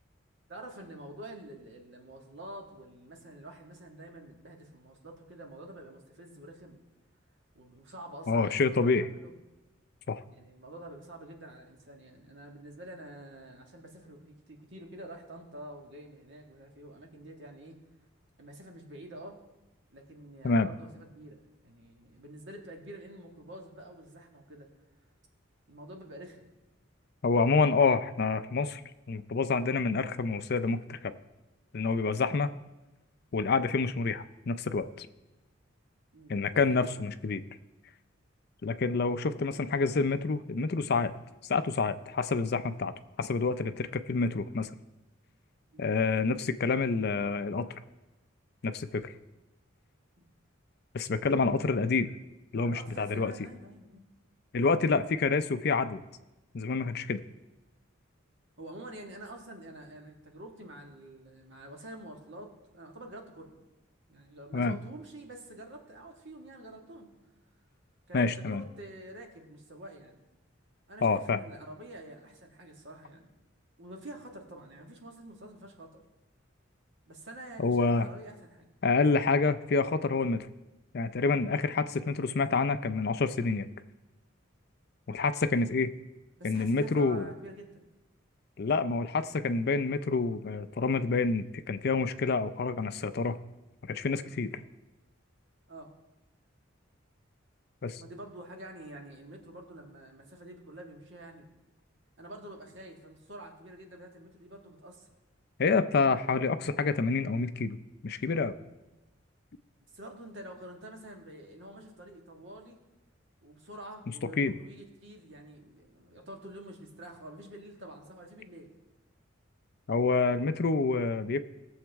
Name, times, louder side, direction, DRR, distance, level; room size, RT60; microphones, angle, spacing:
voice 1, 0.5-6.8 7.5-9.3 10.3-17.8 18.4-19.4 19.9-24.7 25.7-26.6 27.7-27.8 36.1-36.9 45.7-45.9 50.2-50.3 52.6-54.0 58.6-63.6 64.1-67.1 68.1-70.2 70.9-73.3 73.8-76.0 77.1-78.7 86.4-87.9 94.1-94.3 95.7-95.9 98.0-101.5 102.2-105.1 109.9-112.8 113.4-118.7, right 1 dB, 60° right, 1 dB, 1.8 m, -47 dB
voice 2, 8.3-9.1 10.1-10.2 20.4-20.7 27.2-28.8 29.1-31.1 31.7-32.5 33.3-35.1 36.3-37.4 38.6-41.1 41.5-42.9 43.2-44.7 45.8-47.7 48.6-49.1 50.9-52.1 52.5-53.3 54.5-56.0 56.5-57.2 64.5-64.8 68.1-68.6 71.0-71.4 77.6-78.1 78.8-80.5 80.9-83.7 85.1-85.9 86.4-87.3 88.6-93.4 93.9-94.5 97.8-98.0 105.6-107.8 108.0-108.5 114.4-114.6 119.9-121.4, left 4 dB, 50° left, 11 dB, 0.5 m, -28 dB
19.5 x 7.3 x 3.5 m, 1.0 s
head